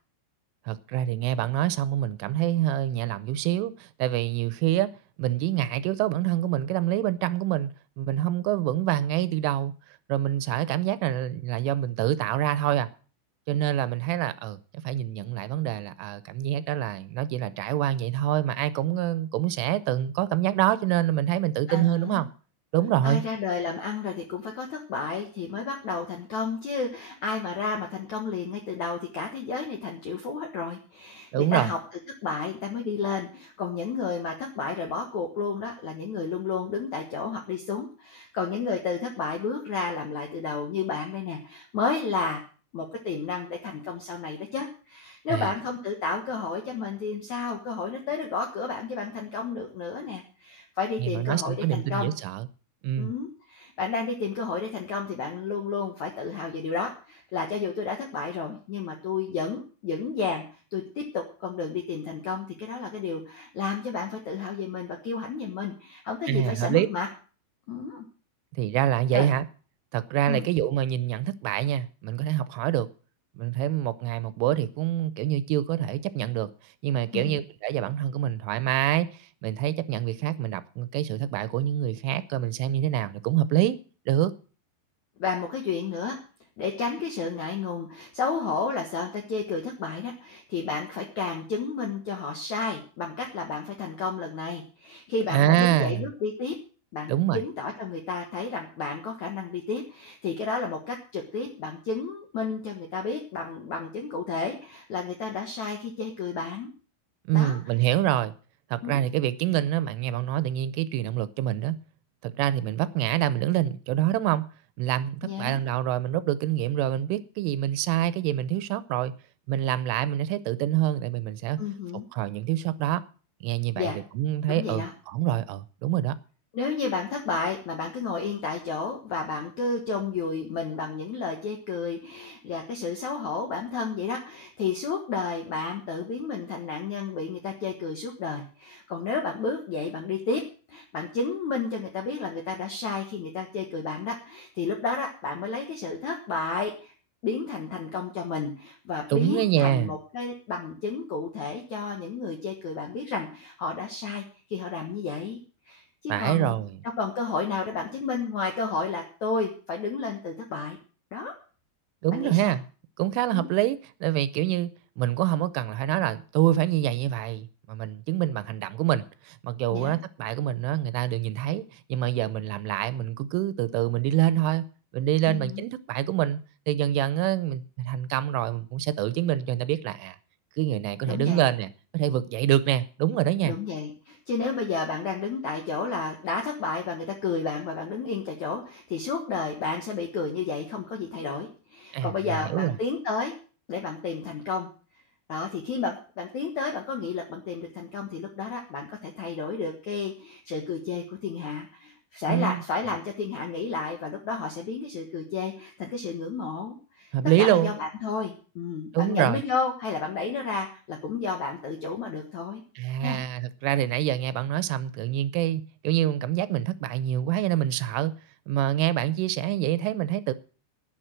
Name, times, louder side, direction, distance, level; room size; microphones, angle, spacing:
voice 1, 0.7-4.9 5.2-7.7 8.0-9.7 10.1-12.9 13.5-14.6 14.8-22.3 22.7-23.2 31.3-31.7 45.3-45.5 51.0-52.5 52.8-53.1 66.3-66.9 68.6-69.5 69.9-72.9 73.4-76.5 76.8-79.1 79.4-83.8 84.1-84.3 95.3-96.0 97.1-97.4 107.3-108.3 108.7-111.8 112.2-114.4 114.8-119.1 119.5-121.6 122.1-123.0 123.4-126.2 149.1-149.9 156.1-156.8 162.0-162.6 163.0-164.7 165.0-174.6 174.9-176.4 176.7-180.2 180.6-183.5 191.9-192.8 202.3-202.6 207.1-207.7 208.9-209.4 212.8-218.1 218.5-220.3, right 13 dB, 85° right, 3.3 m, -26 dB
voice 2, 21.7-22.2 23.0-31.8 32.2-42.4 42.7-52.1 53.0-60.4 60.7-67.1 67.7-68.0 69.1-69.3 70.3-70.5 77.1-77.4 85.2-86.2 86.6-96.5 96.9-106.7 107.3-107.6 108.8-109.0 115.2-115.6 121.6-122.1 123.8-124.0 124.5-124.9 126.5-140.4 140.7-146.9 147.2-154.2 154.5-155.4 155.7-156.5 156.8-160.8 161.1-161.3 162.1-162.5 163.3-163.5 169.7-170.0 175.3-175.6 181.1-181.5 183.4-193.3 193.7-194.7 195.3-207.1 207.4-212.6 213.0-213.2, left 5 dB, 70° left, 1.8 m, -31 dB
11.0 x 9.8 x 7.5 m
omnidirectional pair, 5.6 m